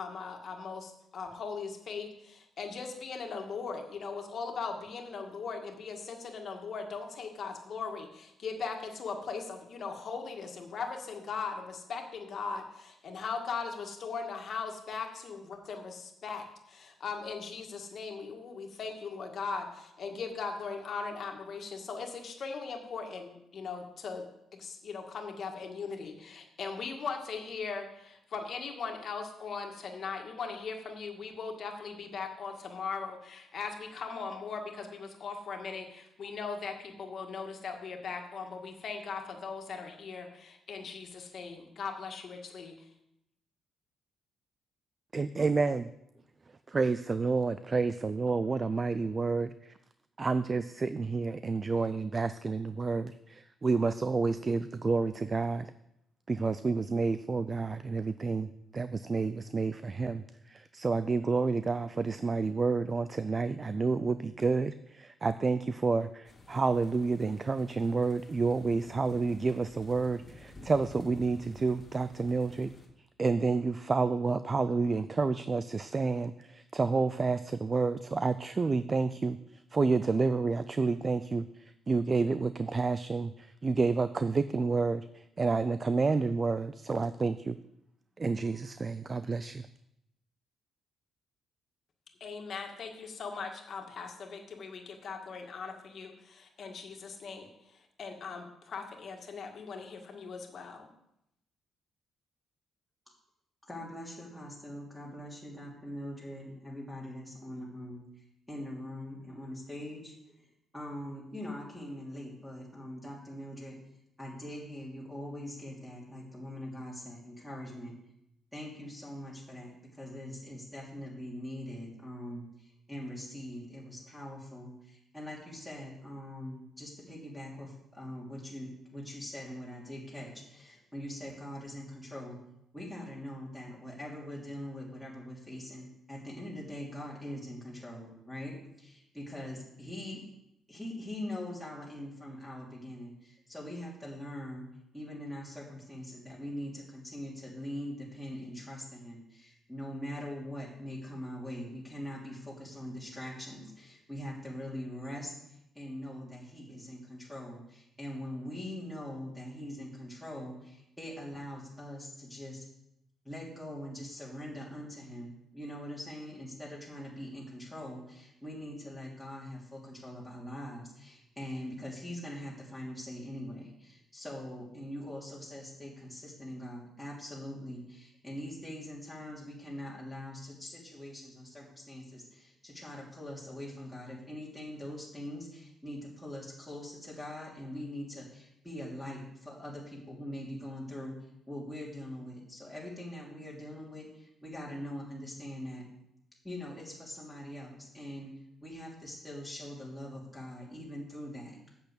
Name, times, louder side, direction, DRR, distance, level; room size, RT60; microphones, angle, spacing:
voice 1, 0.0-24.2 24.5-42.7 92.2-97.5 98.0-100.9, left 5 dB, 55° left, 3 dB, 2.0 m, -39 dB
voice 2, 45.1-45.9 46.7-49.7 50.2-55.7 56.3-72.7 73.2-85.1 85.4-87.6 88.2-89.6, right 4 dB, 30° right, 13 dB, 0.4 m, -29 dB
sound 1, 66.2-72.9, left 2 dB, 30° left, 2.5 m, -52 dB
voice 3, 103.7-110.1 110.7-113.7 114.2-117.9 118.5-132.4 132.7-140.2 140.7-144.7 144.9-162.6 163.2-191.1 191.5-195.8 196.4-198.3 198.6-201.6, left 1 dB, 5° left, -6 dB, 3.3 m, -42 dB
7.8 x 6.7 x 8.1 m, 0.81 s
cardioid pair, 90°, 0 cm